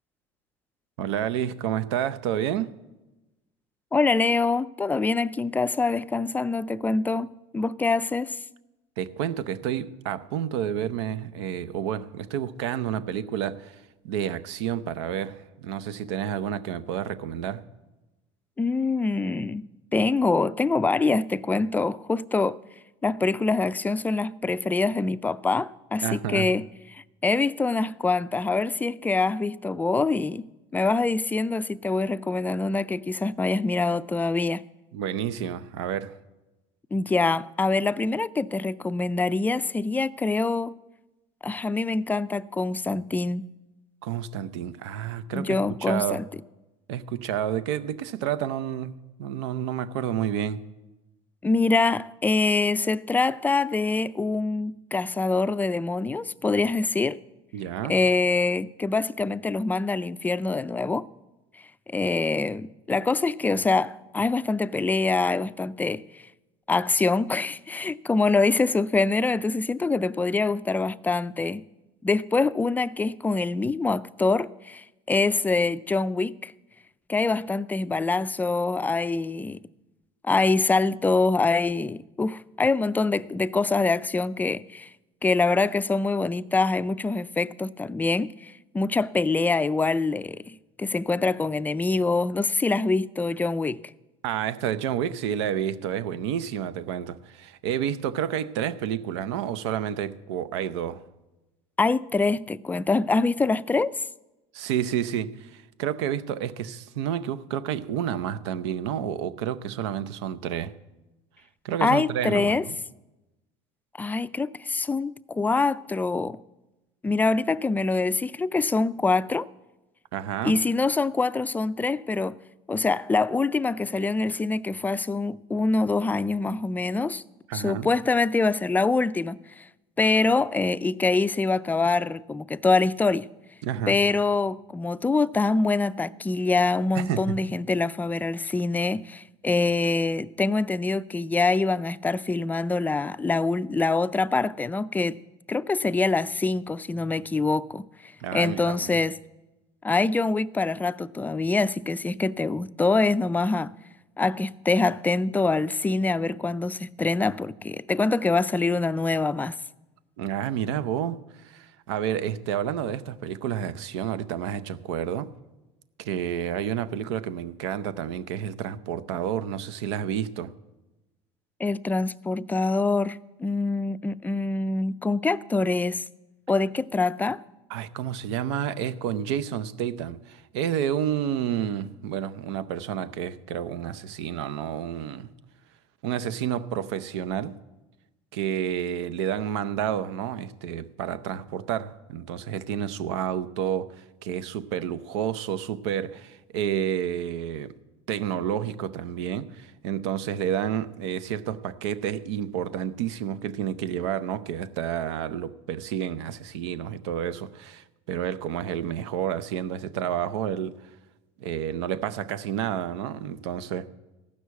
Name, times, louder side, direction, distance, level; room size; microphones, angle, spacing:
voice 1, 1.0-2.7 9.0-17.6 26.0-26.5 34.9-36.1 44.0-46.2 46.9-48.9 49.2-50.6 57.5-57.9 94.2-101.0 104.5-110.7 111.6-112.8 120.1-120.6 127.5-127.9 133.6-134.0 137.0-137.2 148.2-149.0 160.2-165.3 166.0-170.5 177.7-185.3 186.0-187.5 188.3-197.7 198.1-210.7 211.4-213.9, right 10 dB, 85° right, 0.6 m, -30 dB
voice 2, 3.9-8.4 18.6-22.6 23.0-26.6 26.9-34.6 36.9-40.8 41.4-43.5 45.3-46.3 51.4-57.2 57.9-61.1 61.9-66.2 66.7-71.6 72.0-76.5 77.1-79.6 80.2-84.9 85.2-93.8 101.8-104.0 111.8-112.6 114.0-116.4 117.0-119.5 120.4-122.4 122.7-127.2 127.5-129.7 130.0-133.3 133.9-145.2 145.5-149.2 149.8-153.7 154.2-159.6 171.6-176.0 176.5-177.4, left 3 dB, 10° left, 0.3 m, -25 dB
15.0 x 6.2 x 8.2 m
supercardioid pair, 95°, 14 cm